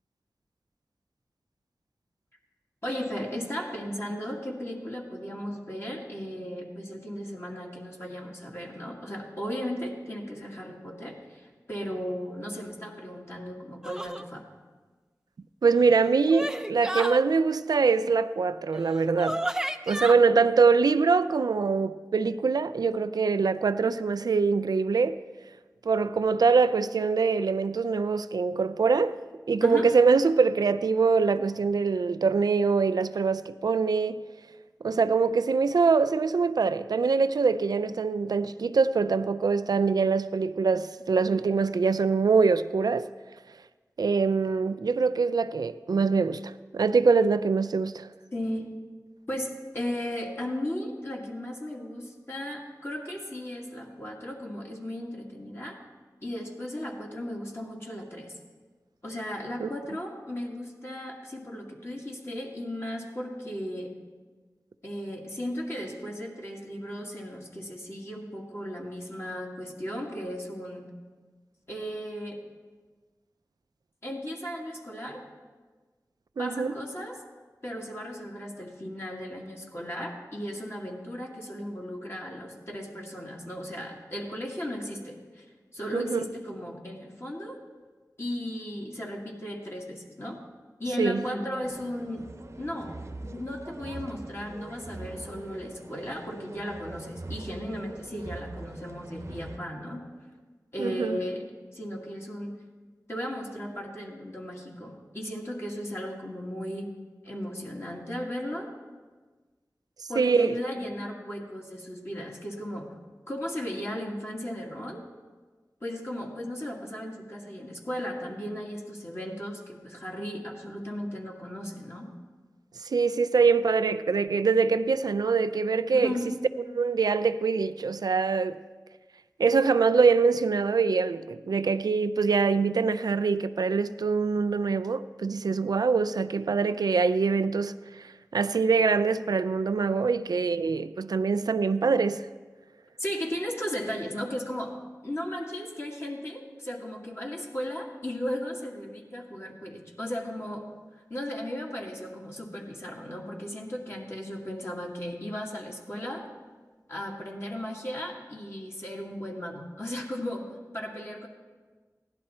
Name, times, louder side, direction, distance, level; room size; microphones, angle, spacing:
voice 1, 2.8-14.5 29.6-29.9 48.3-48.7 49.3-55.8 56.2-58.4 59.0-63.9 64.8-70.9 71.7-72.4 74.0-75.2 76.4-77.2 77.6-85.5 85.7-87.6 88.2-90.4 90.8-92.3 92.6-100.1 100.7-102.5 103.1-106.9 107.2-108.7 110.1-113.0 113.3-115.0 115.8-122.1 125.9-126.3 143.0-150.7 151.1-156.3 156.9-161.3, equal, 40° left, 2.2 m, -36 dB
sound 1, 13.8-14.3 15.7-17.2 18.7-18.8 19.2-20.1, right 1 dB, 10° right, 0.6 m, -31 dB
voice 2, 15.6-19.5 19.9-25.2 25.9-29.2 29.5-34.2 34.8-43.1 44.0-48.1 59.6-59.7 76.4-76.7 85.9-86.2 91.0-91.2 100.8-101.2 110.2-110.6 122.8-126.1 126.7-128.6 129.4-142.2, right 4 dB, 85° right, 0.4 m, -24 dB
sound 2, 91.6-99.6, right 2 dB, 45° right, 1.0 m, -43 dB
16.0 x 11.0 x 4.3 m
wide cardioid pair, 60°, 7 cm